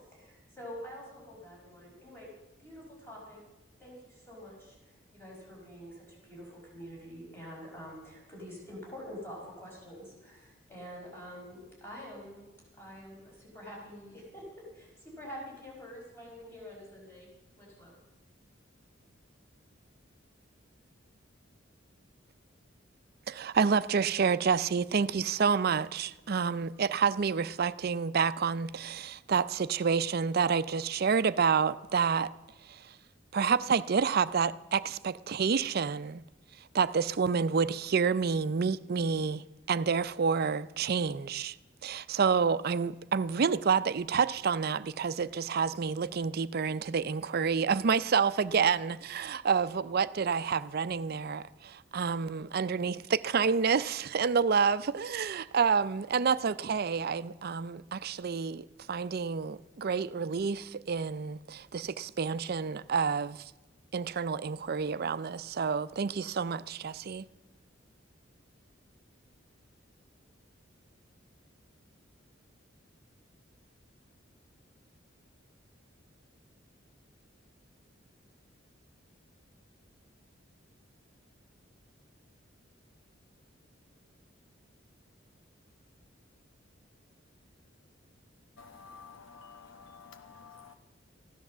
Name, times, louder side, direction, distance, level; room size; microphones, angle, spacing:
voice 1, 0.1-2.3 2.6-3.4 3.8-12.4 12.7-17.3 17.6-17.9, equal, 10° left, 5.2 m, -46 dB
voice 2, 23.3-32.3 32.7-32.9 33.3-36.2 36.7-41.6 41.8-63.5 63.9-67.2, right 6 dB, 50° right, 0.5 m, -29 dB
voice 3, 88.6-90.7, left 5 dB, 90° left, 1.1 m, -51 dB
15.0 x 10.5 x 7.3 m
head